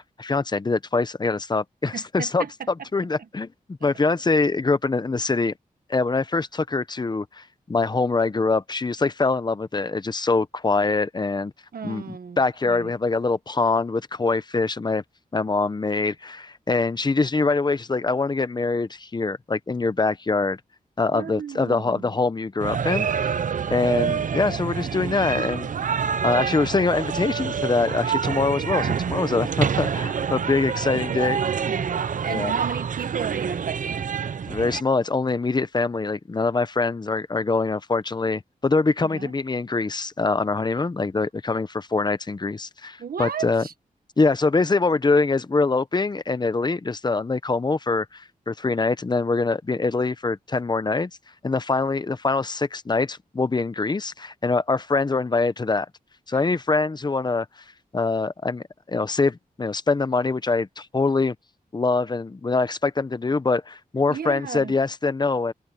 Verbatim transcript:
my fiance, I did that twice. I got to stop. stop, stop doing that. My fiance grew up in, in the city. And when I first took her to my home where I grew up, she just like fell in love with it. It's just so quiet. And mm. backyard, we have like a little pond with koi fish that my, my mom made. And she just knew right away. She's like, I want to get married here, like in your backyard uh, of the of the of the home you grew up in. And yeah, so we're just doing that. And uh, actually, we're sending out invitations for that actually tomorrow as well. So tomorrow's a a big exciting day. And how many people are you inviting? Very small. It's only immediate family. Like none of my friends are, are going, unfortunately. But they'll be coming yeah. to meet me in Greece uh, on our honeymoon. Like they're, they're coming for four nights in Greece. What? But uh, yeah, so basically what we're doing is we're eloping in Italy, just uh, on Lake Como for, for three nights, and then we're gonna be in Italy for ten more nights, and the finally the final six nights will be in Greece, and our, our friends are invited to that. So any friends who wanna, uh, I mean, you know, save, you know, spend the money, which I totally love and would not expect them to do, but more yeah. friends said yes than no, and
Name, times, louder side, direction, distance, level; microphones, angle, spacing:
voice 1, 0.2-2.4 2.9-3.5 3.8-5.5 5.9-11.5 11.8-15.0 15.3-20.6 21.0-23.2 23.7-25.9 26.2-31.4 32.3-32.5 34.4-43.6 44.2-51.1 51.4-55.9 56.3-57.5 57.9-61.4 61.7-65.5, left 3 dB, 30° left, 0.8 m, -24 dB
voice 2, 1.9-2.9 3.2-3.3 3.8-3.9 11.7-12.9 21.1-22.1 30.9-34.1 39.0-39.3 43.0-43.7 56.3-56.4 64.1-64.7, right 7 dB, 75° right, 1.5 m, -34 dB
sound 1, 22.6-34.8, right 7 dB, 60° right, 0.6 m, -27 dB
wide cardioid pair, 115°, 15 cm